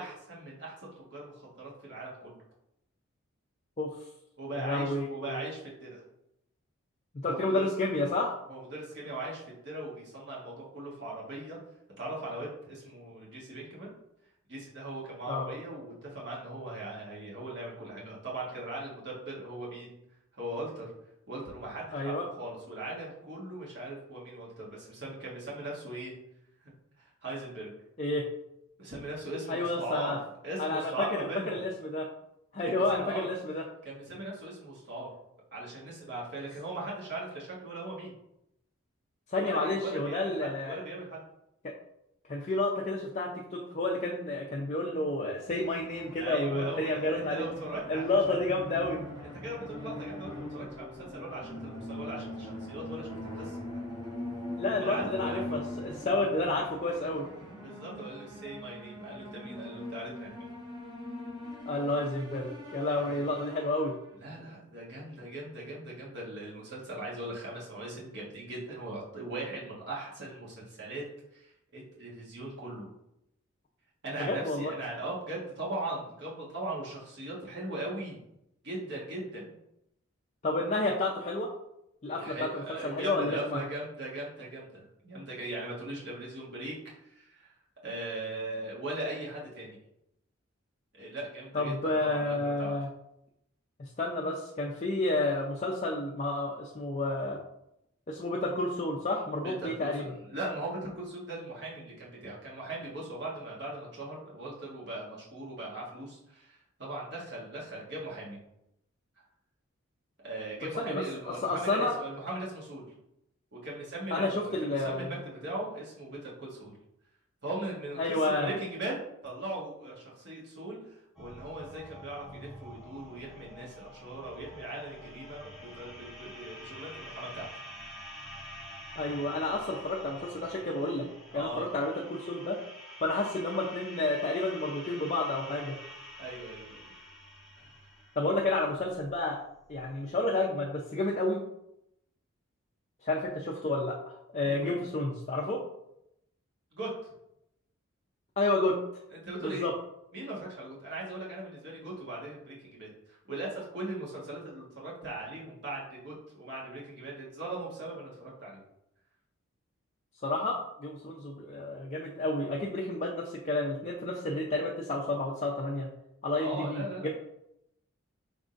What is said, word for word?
احسن من احسن تجار مخدرات في العالم كله. اوف وبقى يا عايش لهوي. وبقى عايش في الدره. انت قلت لي مدرس كيمياء صح؟ هو مدرس كيمياء وعايش في الدره وبيصنع الموضوع كله في عربيه. اتعرف على واد اسمه جيسي بينكمان. جيسي ده هو كان معاه اه عربيه واتفق معاه ان هو هي... هي... هو اللي هيعمل كل حاجه. طبعا كان العقل المدبر هو مين؟ هو والتر. والتر ومحدش عارفه ايوه خالص والعالم كله مش عارف هو مين والتر، بس مسمي كان مسمي نفسه ايه؟ هايزنبرج. ايه مسمي نفسه اسمه ايوه بس مستعار. انا اسمه انا مستعار فاكر فاكر تماما. الاسم ده. كان ايوه انا مسمي فاكر اه الاسم ده. كان مسمي نفسه اسمه مستعار علشان الناس تبقى عارفاه، لكن هو محدش عارف لا شكله ولا هو مين، ثانيه ولا بي... معلش، ولا هو ده بيقابل حد ولا ال- بيقابل حد. ك- كان في لقطه كده شفتها على تيك توك، هو اللي كان كان بيقول له say my name كده ايوه والتاني هو قام ده. بيرد انت لو عليه. اتفرجت على اللقطه دي جامده قوي. انت كده بتقول لقطه جامده قوي، ما اتفرجتش على المسلسل ولا عشان المسلسل ولا عشان الشخصيات ولا شفت القصه لا ولا اللقطه دي انا عارف. عارفها، الس- السود ده انا عارفه كويس قوي. بالظبط قال له سي ماي نيم، قال له انت مين؟ قال له انت عارف انا مين. الله يزيد يا لهوي اللقطه دي حلوه قوي. لا لا ده جامده جامده جامده جامده المسلسل. عايز اقول لك خمس مواسم جامدين جدا، وواحد من احسن مسلسلات التلفزيون كله. انا عن بجد نفسي والله. انا اه بجد طبعا بجد طبعا، والشخصيات حلوه قوي جدا جدا. طب النهايه بتاعته حلوه؟ القفله بتاعت حلوه المسلسل حلوه جامده، ولا القفله رخمه؟ جامده جامده جامده جامده جاي. يعني ما تقوليش لا بريزون بريك آه ولا اي حد تاني. آه، لا جامده طب جدا طبعا القفله بتاعته. آه، استنى بس، كان في آه، مسلسل ما اسمه آه، اسمه بيتر كول سول صح؟ مربوط بيتر بيه تقريبا. كول لا، ما هو بيتر كول سول ده المحامي اللي كان بتاعه. كان محامي. بص هو بعد ما بعد ما اتشهر والتر وبقى مشهور وبقى معاه فلوس، طبعا دخل دخل جاب محامي. آه، طب جاب ثانيه محامي. بس، اصل المحامي اصل ده اسمه انا المحامي ده اسمه سول، وكان مسمي انا شفت كان ال مسمي المكتب بتاعه اسمه بيتر كول سول. فهو من من قصه ايوه بريكنج باد طلعوا شخصيه سول، وان هو ازاي كان بيعرف يلف ويدور ويحمي الناس الاشرار او يحمي عالم الجريمه بط- ب- ب- بشغلانه المحاماه بتاعته. ايوه انا اصلا اتفرجت على المسلسل ده عشان كده بقول لك، يعني انا اه اتفرجت على بيتر كول سول ده، فانا حاسس ان هما الاثنين تقريبا مربوطين ببعض او حاجه. ايوه ايوه ايوه. طب اقول لك انا على مسلسل بقى، يعني مش هقول لك اجمد بس جامد قوي، مش عارف انت شفته ولا لا، جيم اوف ثرونز تعرفه؟ جوت. ايوه جوت. انت بتقول ايه؟ بالظبط. مين ما اتفرجش على جوت؟ انا عايز اقول لك انا بالنسبه لي جوت وبعدين بريكنج باد. وللاسف كل المسلسلات اللي اتفرجت عليهم بعد جوت وبعد بريكنج باد اتظلموا بسبب ان اتفرجت عليهم. صراحه جيم اوف ثرونز جامد قوي، اكيد بريكنج باد نفس الكلام، الاثنين في نفس الريت تقريبا تسعة و7 و9 و8 على اي ام دي اه لا بي. لا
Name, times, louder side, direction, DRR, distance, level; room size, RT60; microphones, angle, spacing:
voice 1, 0.0-2.4 4.4-6.0 7.3-7.7 8.5-11.6 12.0-13.9 14.5-19.9 20.4-20.9 21.3-26.1 26.6-26.7 27.0-27.7 28.8-30.2 30.4-31.6 32.6-33.3 33.8-35.1 35.5-38.1 39.4-41.2 46.2-48.2 49.3-53.1 53.4-53.6 54.7-55.6 57.6-60.5 63.0-63.3 64.2-71.0 71.3-72.9 74.0-78.2 78.6-79.5 82.1-87.5 87.8-89.8 90.9-92.7 99.4-108.4 109.2-109.3 110.2-112.8 113.5-116.7 117.4-127.5 131.3-131.7 136.2-136.9 137.6-138.2 144.4-144.8 146.7-147.1 149.1-149.7 150.1-158.6 166.4-167.1, right 1 dB, 50° right, -5 dB, 1.4 m, -39 dB
voice 2, 4.6-5.4 7.2-8.3 15.3-15.5 21.9-22.3 28.0-28.3 29.5-30.2 30.6-32.1 32.5-33.6 39.3-40.8 42.3-47.5 47.9-49.0 54.6-57.3 61.7-64.0 74.2-74.7 80.4-81.5 82.0-83.6 91.5-92.9 93.8-97.4 98.1-100.0 110.8-111.9 114.1-115.1 118.0-118.5 129.0-131.1 131.3-132.6 133.0-135.8 138.2-139.4 139.7-141.4 143.0-145.6 148.4-148.8 149.4-149.7 160.2-165.9 166.2-167.1, left 2 dB, 30° left, -1 dB, 0.4 m, -30 dB
sound 1, 45.4-64.2, left 1 dB, 20° right, 1.1 m, -42 dB
sound 2, 121.2-140.1, equal, ahead, 0.7 m, -48 dB
5.3 x 3.7 x 2.5 m, 0.80 s
head